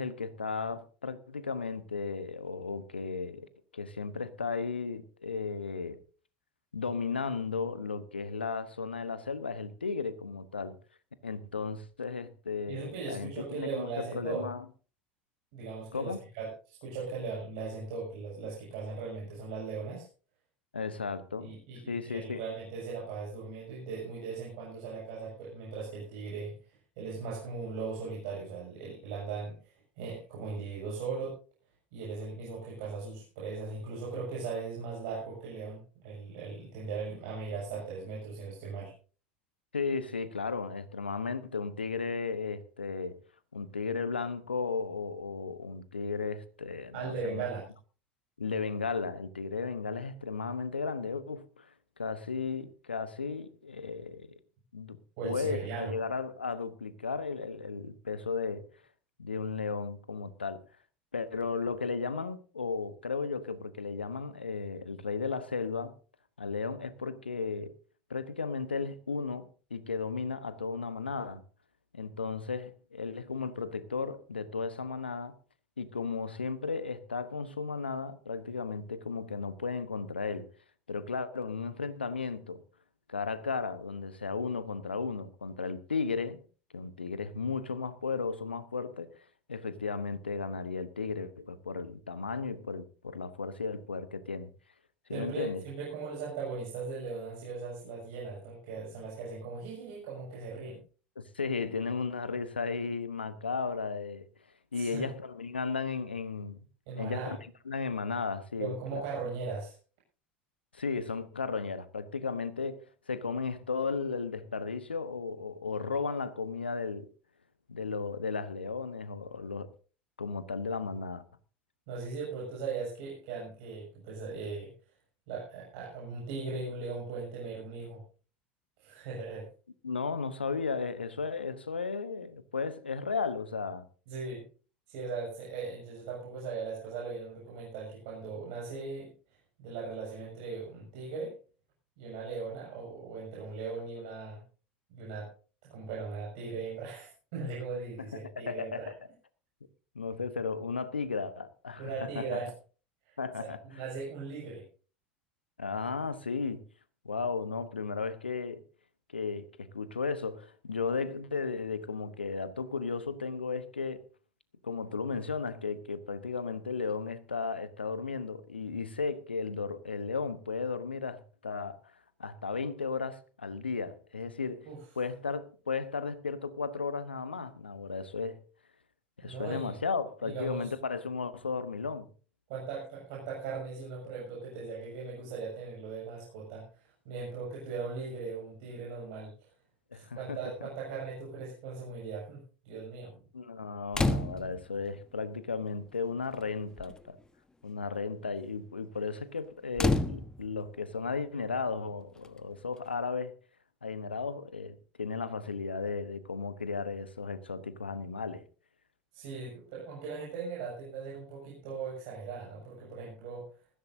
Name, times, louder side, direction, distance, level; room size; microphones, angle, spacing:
voice 1, 0.0-3.5 3.7-6.0 6.7-10.8 11.2-14.6 15.9-16.2 20.7-21.5 21.9-22.4 39.7-43.2 43.5-47.4 48.4-51.7 52.0-54.3 54.7-55.0 55.2-58.7 59.2-60.6 61.1-65.9 66.4-67.8 68.1-71.4 71.9-75.3 75.8-80.5 80.9-82.6 83.1-86.4 86.7-89.1 89.5-94.5 95.1-95.6 101.2-104.3 104.7-106.6 107.0-107.4 107.7-109.1 110.7-112.8 113.1-117.1 117.7-119.7 120.2-121.2 129.8-133.8 148.5-148.8 149.9-152.4 153.2-153.6 155.6-156.6 157.0-158.6 159.1-164.0 164.6-171.8 172.2-174.7 175.0-178.4 179.2-182.1 189.9-190.4 193.3-197.2 197.6-203.3 203.8-208.4, left 4 dB, 85° left, 1.1 m, -35 dB
voice 2, 12.7-14.5 15.5-20.0 21.4-31.3 31.9-38.9 46.9-47.6 55.2-55.9 95.1-100.8 104.7-105.1 106.9-107.4 108.6-109.7 121.9-124.7 125.3-128.0 128.8-129.5 134.1-134.4 134.9-141.4 142.0-144.4 144.9-145.3 145.7-148.9 151.8-152.5 153.0-154.6 174.7-174.8 179.2-179.7 180.2-180.7 182.5-189.3 189.9-193.1 209.1-213.4, right 4 dB, 60° right, 7.0 m, -39 dB
sound 1, 193.9-194.7 195.7-195.8 196.2-196.5 196.8-197.1 199.8-200.7 202.2-202.3, left 2 dB, 15° left, 1.2 m, -29 dB
20.5 x 15.0 x 2.7 m
figure-of-eight pair, 75°, 6 cm